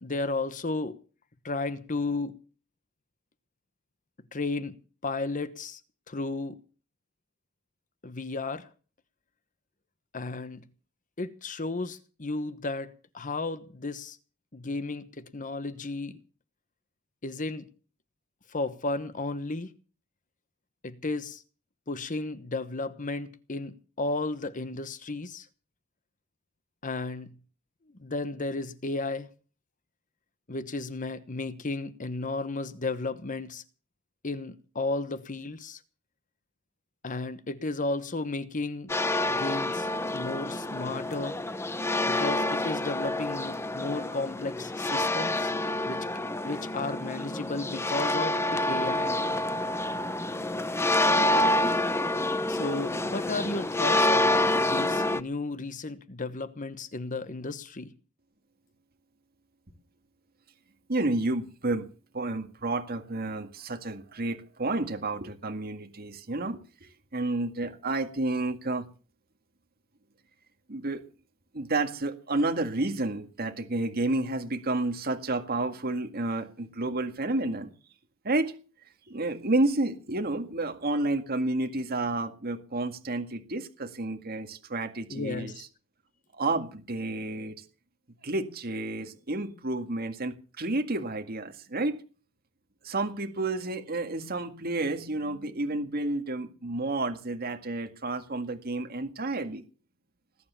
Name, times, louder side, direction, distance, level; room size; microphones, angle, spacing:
voice 1, 0.0-1.0 1.4-2.3 4.3-4.8 5.0-5.8 6.1-6.6 8.0-8.7 10.1-10.7 11.2-14.2 14.5-16.2 17.2-17.7 18.5-19.7 20.8-21.4 21.9-25.5 26.8-27.4 28.0-29.3 30.5-33.6 34.2-35.8 37.0-38.9 39.2-39.9 40.1-41.4 42.0-45.5 45.8-46.1 46.4-49.1 52.5-57.9 85.1-85.6, left 3 dB, 40° left, 1.1 m, -33 dB
sound 1, 38.9-55.2, left 1 dB, 10° left, 0.8 m, -27 dB
voice 2, 60.9-61.9 62.1-68.9 70.7-71.0 71.5-77.7 78.2-78.5 79.1-85.7 86.3-87.6 88.2-92.0 92.8-99.6, right 2 dB, 45° right, 1.9 m, -30 dB
20.0 x 9.6 x 7.0 m
head